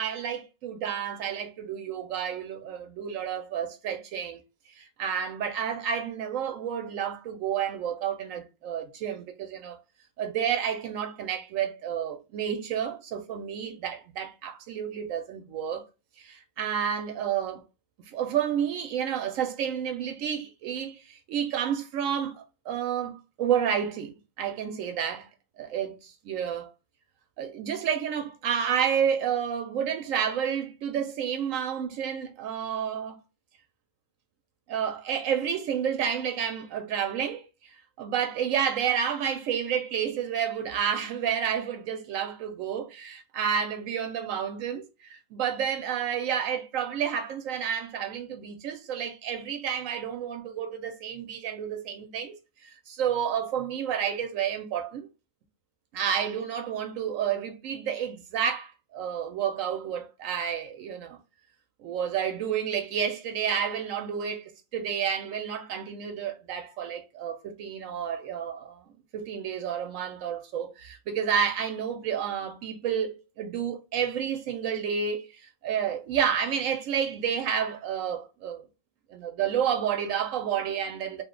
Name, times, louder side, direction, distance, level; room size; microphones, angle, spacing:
voice 1, 0.0-4.4 4.8-9.8 10.2-15.8 16.2-17.6 18.1-25.3 25.6-26.7 27.4-33.2 34.7-37.5 38.0-52.4 52.6-55.1 55.9-61.2 61.8-68.8 69.1-78.6 79.1-81.2, right 8 dB, 80° right, 0.9 m, -30 dB
2.8 x 2.1 x 3.6 m
omnidirectional pair, 1.4 m